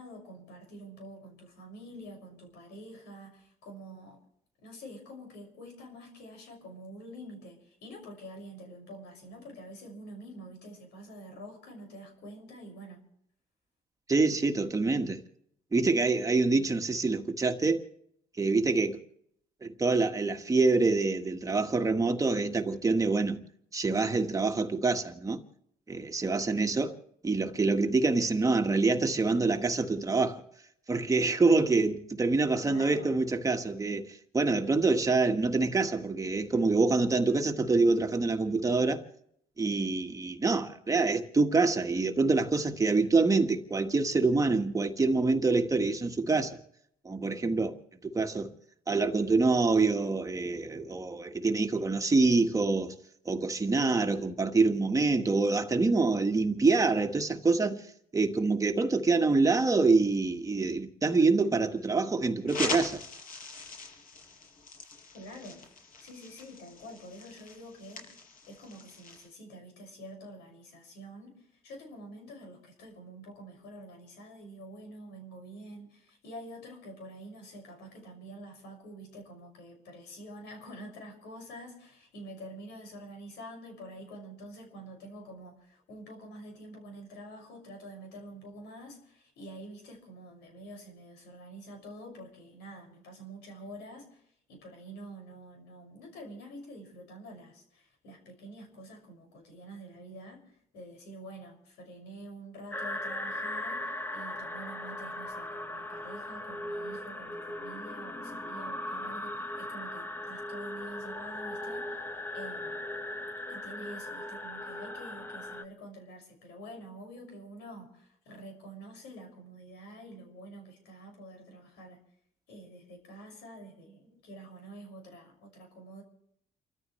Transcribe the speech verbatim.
compartir un poco con tu familia, con tu pareja, como, no sé, es como que cuesta más que haya como un límite. Y no porque alguien te lo imponga, sino porque a veces uno mismo, viste, se pasa de rosca, no te das cuenta y bueno. Sí, sí, totalmente. Viste que hay, hay un dicho, no sé si lo escuchaste, que viste que toda la, la fiebre de- del trabajo remoto es esta cuestión de, bueno, llevas el trabajo a tu casa, ¿no? Eh, se basa en eso, y los que lo critican dicen, no, en realidad estás llevando la casa a tu trabajo, porque es como que termina pasando esto en Claro. muchos casos, que, bueno, de pronto ya no tenés casa, porque es como que vos cuando estás en tu casa estás todo el tiempo trabajando en la computadora, y, y no, en realidad es tu casa, y de pronto las cosas que habitualmente cualquier ser humano en cualquier momento de la historia hizo en su casa, como por ejemplo, en tu caso, hablar con tu novio, eh, o el que tiene hijos con los hijos, o cocinar, o compartir un momento, o hasta el mismo limpiar, todas esas cosas, eh, como que de pronto quedan a un lado y, y estás viviendo para tu trabajo en tu propia casa. Claro, sí, sí, sí, tal cual. Por eso yo digo que es como que se necesita, viste, cierta organización. Yo tengo momentos en los que estoy como un poco mejor organizada y digo, bueno, vengo bien. Y hay otros que por ahí, no sé, capaz que también la facu, viste, como que presiona con otras cosas y me termino desorganizando y por ahí cuando entonces cuando tengo como un poco más de tiempo con el trabajo, trato de meterlo un poco más y ahí, viste, es como donde medio se me desorganiza todo porque nada, me paso muchas horas y por ahí no, no, no, no terminás, viste, disfrutando las, las pequeñas cosas como cotidianas de la vida, de decir, bueno, frené un rato de trabajar y tomé unos mates, no sé, con mi pareja, con mi hijo, con mi familia, o salí a buscar algo. Es como que estás todo el día encerrado, viste. Em, y tiene eso, viste, como que hay que, que saber controlarse. Pero bueno, obvio que uno reconoce la comodidad y lo bueno que está poder trabajar eh, desde casa, desde quieras o no, es otra, otra comodidad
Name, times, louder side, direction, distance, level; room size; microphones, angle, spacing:
voice 1, 0.0-4.2 4.6-13.0 32.6-33.2 65.1-65.6 66.0-94.2 94.5-111.9 112.3-112.8 113.5-122.0 122.5-126.0, right 1 dB, 85° left, 6.5 m, -47 dB
voice 2, 14.1-15.2 15.7-17.8 18.4-19.0 19.6-23.4 23.7-25.4 25.9-27.0 27.2-30.4 30.9-34.0 34.3-39.0 39.6-46.6 47.1-47.8 48.0-48.5 48.9-52.9 53.3-57.9 58.1-63.0, right 3 dB, 20° right, 1.6 m, -26 dB
sound 1, 62.5-69.3, left 3 dB, 55° left, 6.4 m, -41 dB
sound 2, 102.7-115.6, left 1 dB, 10° left, 1.0 m, -38 dB
30.0 x 14.0 x 3.3 m
cardioid pair, 110°, 17 cm